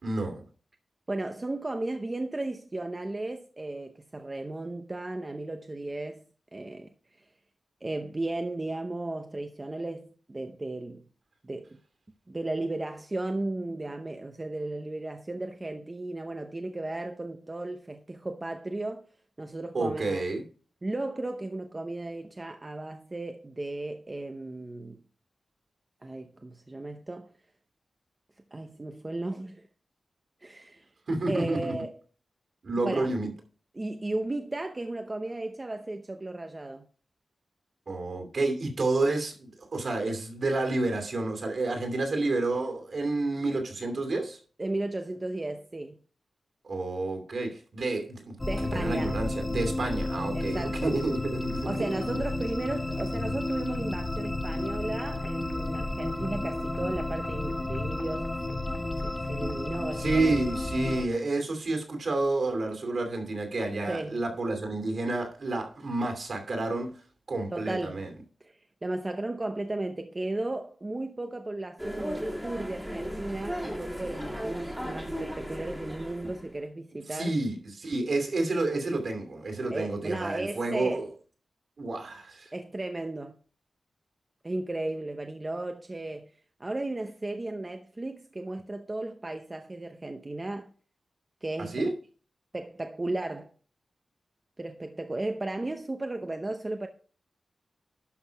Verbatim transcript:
No. Bueno, son comidas bien tradicionales eh, que se remontan a mil ochocientos diez, eh, eh, bien, digamos, tradicionales de, del- de- de la liberación de, Ame- o sea, de la liberación de Argentina. Bueno, tiene que ver con todo el festejo patrio. Nosotros Ok. comemos locro, que es una comida hecha a base de, em, ay, ¿cómo se llama esto? Ay, se me fue el nombre. Eh, Locro y bueno, humita. y, y humita, que es una comida hecha a base de choclo rallado. Ok, y todo es, o sea, es de la liberación. O sea, eh, Argentina se liberó en mil ochocientos diez. En mil ochocientos diez, sí. Ok, de, De de perdón la España. ignorancia, de España. Ah, ok, ok. Exacto. O sea, nosotros primero, o sea, nosotros tuvimos invasión española en Argentina, casi toda la parte de de indios se, se- se eliminó Sí, básicamente. sí, eso sí he escuchado hablar sobre Argentina, que allá Sí, la población indígena la masacraron total. completamente. La masacraron completamente. Quedó muy poca población del sur de Argentina, que es otro de los destinos más espectaculares del mundo si querés visitar. Sí, sí, es, ese lo, ese lo tengo, ese lo tengo, Eh, no, Tierra del ese Fuego. Guau. es tremendo. Es increíble, Bariloche. Ahora hay una serie en Netflix que muestra todos los paisajes de Argentina, que es ¿Así? espectacular, pero espectacular. Para mí es súper recomendado solo para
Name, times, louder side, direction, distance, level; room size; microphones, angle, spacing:
voice 1, 0.0-0.4 19.7-20.4 31.1-31.7 32.6-33.3 37.9-44.4 46.6-48.4 48.7-51.9 52.1-52.2 60.0-67.0 67.3-68.1 77.1-81.1 81.8-82.5 91.6-91.9, right 2 dB, 55° right, 2.6 m, -30 dB
voice 2, 1.1-6.3 6.5-6.9 7.8-11.0 11.4-11.8 12.3-19.1 19.4-20.2 20.8-25.0 26.0-27.3 28.5-29.7 30.4-30.8 31.3-32.0 32.8-33.1 33.8-36.9 44.6-46.0 48.4-49.2 50.3-51.0 51.6-58.6 59.0-60.4 63.9-64.2 67.5-68.1 68.4-77.3 79.7-81.0 82.5-83.4 84.4-86.3 86.6-90.7 91.4-91.9 92.5-93.5 94.6-96.9, right 2 dB, 20° right, 0.7 m, -35 dB
sound 1, 48.4-61.1, left 2 dB, 20° left, 1.0 m, -32 dB
sound 2, 71.8-76.5, equal, ahead, 1.8 m, -36 dB
11.5 x 6.1 x 4.6 m
wide cardioid pair, 175°, 0 cm